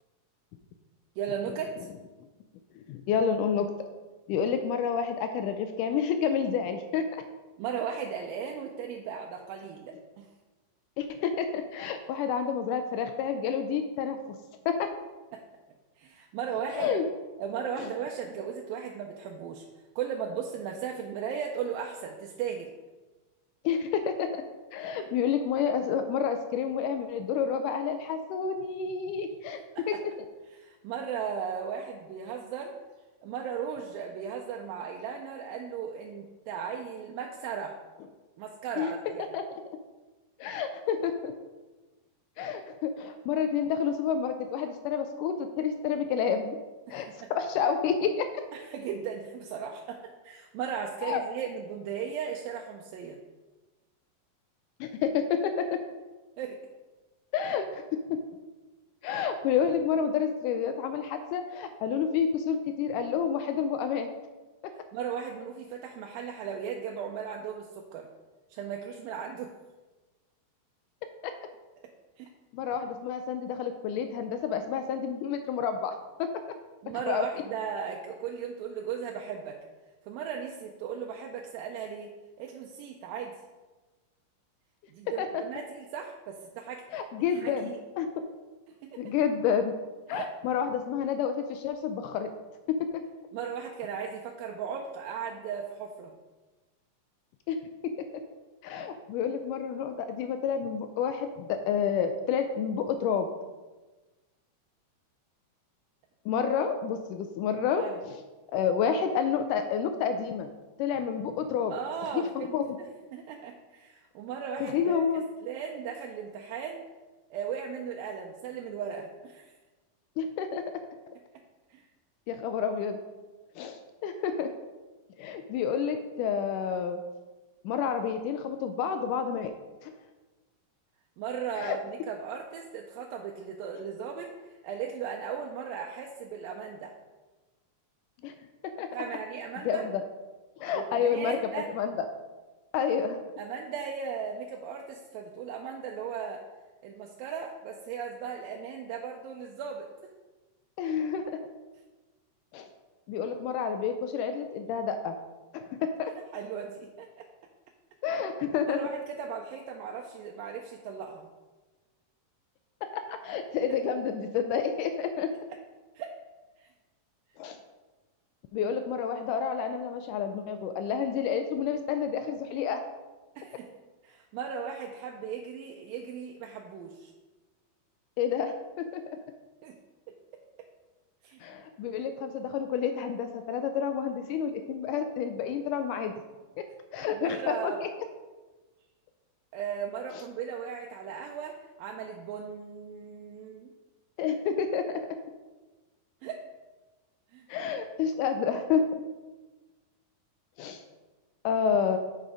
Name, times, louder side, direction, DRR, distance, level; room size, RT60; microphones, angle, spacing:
voice 1, 1.2-1.9 7.6-10.3 15.3-15.5 16.0-17.0 17.4-19.6 20.0-22.7 25.0-25.1 29.8-30.0 30.5-32.7 33.2-37.8 38.4-39.2 46.9-47.3 48.5-53.2 56.4-56.6 64.9-68.1 68.5-69.5 72.2-72.3 72.8-72.9 76.8-79.6 80.1-82.1 82.4-83.4 84.9-86.8 87.3-87.8 88.8-89.0 90.1-90.3 93.3-96.1 107.8-108.0 111.7-115.0 115.4-116.9 117.3-119.5 121.7-121.8 131.2-136.9 138.9-139.9 140.7-141.7 143.4-146.5 146.8-149.9 156.3-157.3 158.7-161.3 166.0-166.2 166.6-166.7 173.4-173.7 174.0-177.1 179.6-179.8 180.1-180.2 181.2-181.4 187.1-187.8 189.5-193.7 196.2-196.4 197.3-197.5, right 7 dB, 80° right, 1 dB, 2.3 m, -37 dB
voice 2, 2.8-3.7 4.3-7.0 11.0-14.4 14.7-14.9 16.7-17.1 17.8-17.9 23.6-24.4 24.7-29.6 29.9-30.0 38.8-38.9 39.3-39.4 40.4-41.3 42.4-46.6 46.9-48.3 51.0-51.2 54.8-55.8 57.3-57.8 58.1-58.2 59.0-64.1 71.2-71.3 72.5-76.3 77.1-77.3 85.2-85.4 86.9-87.7 88.0-88.1 89.0-89.7 90.1-92.3 92.7-92.8 97.5-97.6 97.8-97.9 98.6-103.3 106.3-107.8 108.5-110.5 110.8-111.7 112.1-112.6 114.6-115.2 120.2-120.6 122.3-123.0 123.6-124.5 125.2-127.0 127.6-129.5 129.8-129.9 131.6-131.8 133.7-133.8 138.2-138.3 138.8-138.9 139.6-140.0 140.6-141.4 141.7-142.1 142.7-143.2 150.8-151.4 152.5-152.7 153.1-155.1 155.5-156.1 158.0-158.8 162.9-165.3 167.4-167.6 168.5-172.8 178.2-179.0 181.4-186.1 186.9-187.9 194.2-195.0 197.5-198.8 200.6-200.8 201.4-202.0, left 7 dB, 90° left, 8 dB, 1.8 m, -29 dB
6.7 x 6.1 x 4.9 m, 1.2 s
omnidirectional pair, 4.2 m